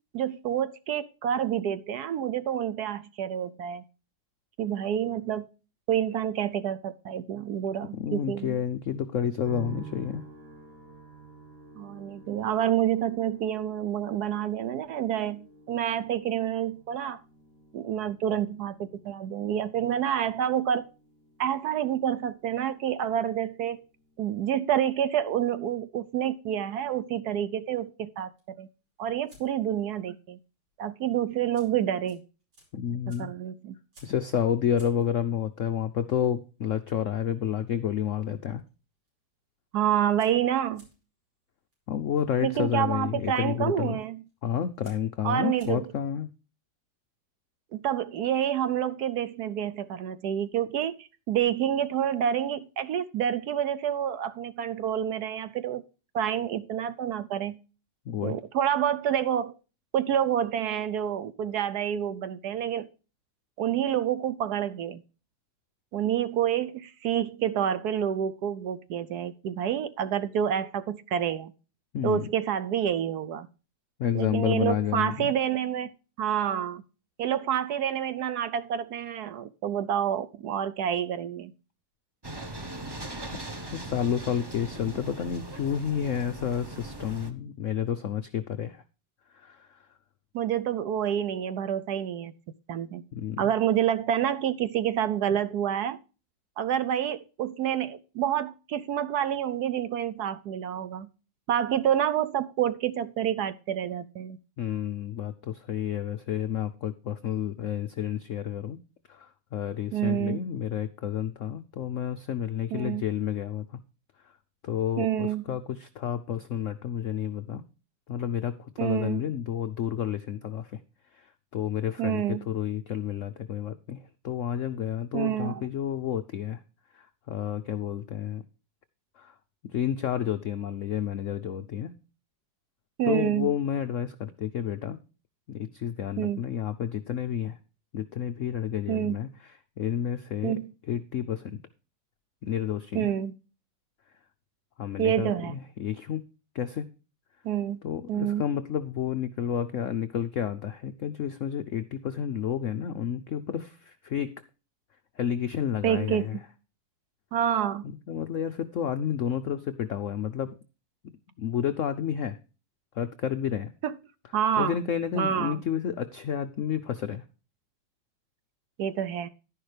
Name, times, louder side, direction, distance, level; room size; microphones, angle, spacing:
voice 1, 0.1-3.8 4.6-5.5 5.9-8.6 11.8-17.2 17.7-20.9 21.4-23.8 24.2-28.3 28.6-28.7 29.0-30.4 30.8-32.2 33.1-33.8 39.7-40.9 42.4-44.2 45.2-45.8 47.7-55.8 56.1-57.6 58.2-59.5 59.9-62.9 63.6-65.0 65.9-71.5 72.0-73.5 74.1-75.9 76.2-76.8 77.2-81.5 90.3-92.3 92.7-93.0 93.4-96.0 96.6-101.1 101.5-104.4 109.9-110.4 112.7-113.0 115.0-115.6 118.8-119.2 122.0-122.5 125.1-125.7 133.0-133.5 136.2-136.4 138.9-139.2 140.4-140.7 142.9-143.3 145.0-145.6 147.4-147.8 148.1-148.4 155.8-156.4 157.3-157.9 163.8-163.9 164.3-164.8 165.1-165.6 168.8-169.3, right 10 dB, 70° right, 1.1 m, -28 dB
voice 2, 7.9-10.2 32.7-33.3 34.0-38.6 41.9-44.0 44.4-46.3 58.1-58.4 71.9-72.3 74.0-75.3 83.7-88.8 89.3-89.8 93.1-93.4 104.6-108.8 109.1-113.6 114.6-117.6 118.1-120.8 121.5-124.0 124.2-126.6 127.3-128.4 129.2-129.3 129.6-131.9 133.1-135.0 135.5-137.6 137.9-139.3 139.8-140.6 140.9-141.6 142.5-143.1 144.8-146.2 146.5-146.9 147.8-154.3 155.2-156.4 158.1-160.5 161.4-162.4 163.0-163.7 164.6-167.2, left 9 dB, 75° left, 0.7 m, -30 dB
sound 1, 9.4-24.7 25.0-25.8, right 6 dB, 35° right, 1.5 m, -50 dB
sound 2, 28.4-29.8 30.1-30.5 30.7-30.8 31.3-38.3 38.6-39.1 39.4-39.5 39.7-46.2, equal, 85° right, 6.0 m, -60 dB
sound 3, 82.2-87.3, right 2 dB, 20° right, 0.8 m, -40 dB
11.0 x 10.5 x 3.3 m
omnidirectional pair, 2.0 m